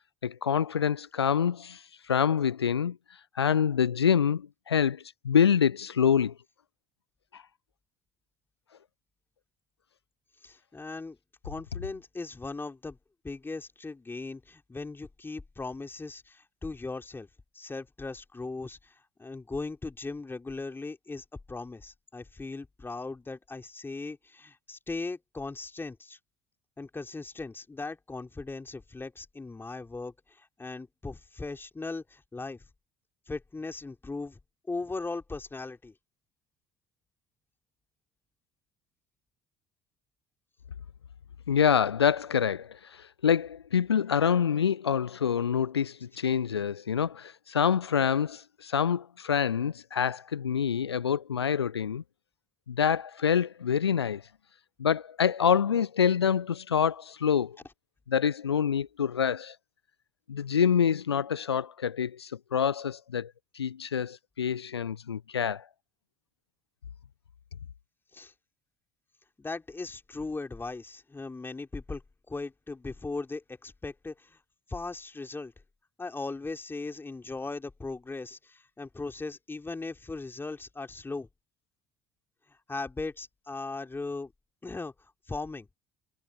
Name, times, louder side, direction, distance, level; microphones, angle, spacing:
voice 1, 0.2-3.0 3.4-6.3 7.3-7.4 41.5-52.0 52.7-54.2 54.8-57.6 58.1-59.6 60.3-65.7, left 7 dB, 80° left, 0.4 m, -26 dB
voice 2, 10.4-11.2 11.4-13.0 13.2-17.3 17.5-26.2 26.8-32.6 33.3-34.4 34.7-35.9 68.1-68.3 69.4-72.0 72.3-74.4 74.7-75.5 76.0-81.3 82.5-84.3 84.6-85.7, left 3 dB, 15° left, 3.4 m, -38 dB
figure-of-eight pair, 55°, 13 cm